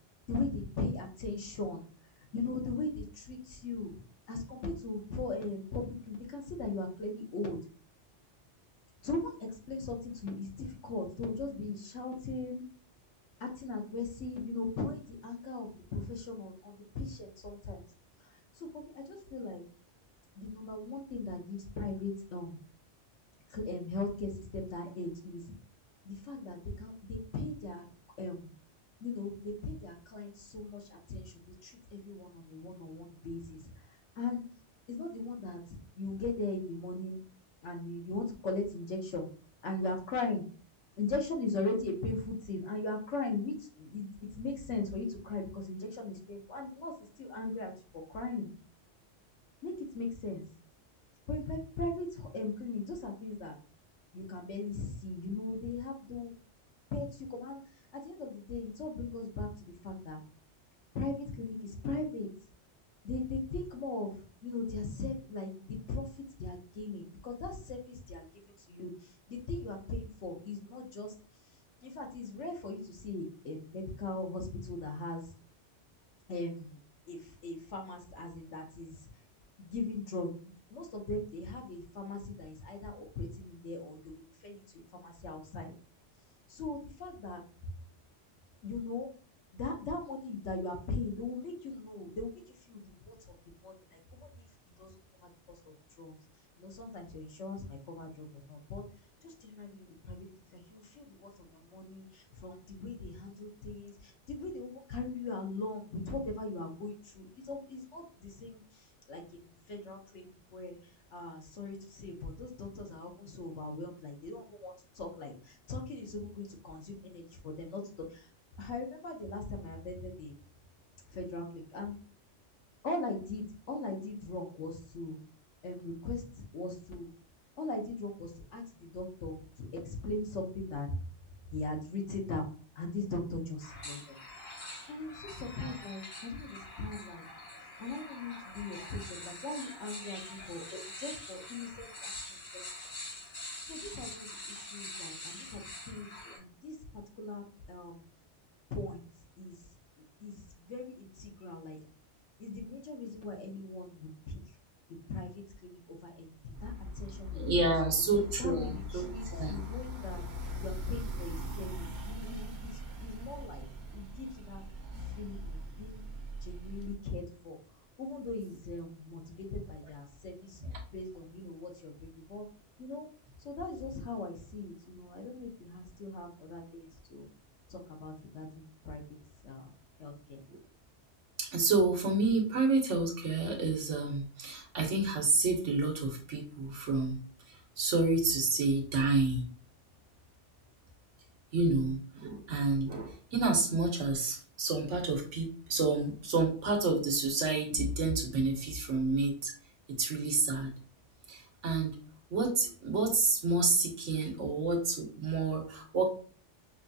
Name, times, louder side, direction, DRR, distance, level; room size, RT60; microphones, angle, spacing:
voice 1, 0.3-1.8 2.3-4.0 4.3-7.6 9.0-12.6 13.4-17.8 18.6-19.6 20.4-22.6 23.5-25.4 26.0-27.9 28.2-28.5 29.0-33.6 34.2-34.4 34.9-37.2 37.6-39.3 39.6-40.5 41.0-46.9 47.2-47.7 48.1-48.5 49.6-50.4 51.3-53.6 54.1-56.3 56.9-57.6 57.9-60.2 60.9-62.3 63.0-66.1 66.4-68.2 68.7-68.9 69.3-71.1 71.8-75.2 76.3-76.8 77.1-79.0 79.6-84.6 84.9-85.7 86.5-87.4 88.6-89.1 89.5-92.3 92.7-93.1 93.6-94.0 94.8-94.9 95.2-95.3 95.7-96.1 96.6-98.8 99.2-100.3 100.5-108.6 109.1-110.8 111.1-117.8 118.1-118.2 118.6-120.3 121.1-122.0 122.8-125.2 125.6-126.2 126.5-127.1 127.6-130.9 131.5-132.5 132.8-134.2 134.9-137.3 137.8-142.1 142.5-142.6 143.6-148.0 148.7-149.1 149.4-149.5 150.2-151.8 152.4-154.4 155.1-157.7 157.9-158.0 158.4-160.2 160.6-163.7 163.9-164.6 165.2-166.0 166.4-167.6 168.0-170.6 170.9-172.5 172.8-173.1 173.4-177.3 177.7-179.0 179.4-179.7 180.0-180.4, left 3 dB, 80° left, 3 dB, 1.2 m, -39 dB
sound 1, 133.6-146.4, left 2 dB, 60° left, 1.5 m, -45 dB
sound 2, 156.5-166.9, left 2 dB, 65° right, 0.9 m, -41 dB
voice 2, 157.3-159.6 170.6-170.8 180.5-180.6 181.4-187.2 187.5-189.5 191.5-199.5 200.0-200.7 201.3-202.0 202.3-206.0, right 3 dB, 90° right, 2 dB, 1.3 m, -29 dB
5.4 x 2.3 x 2.7 m, 0.41 s
omnidirectional pair, 1.2 m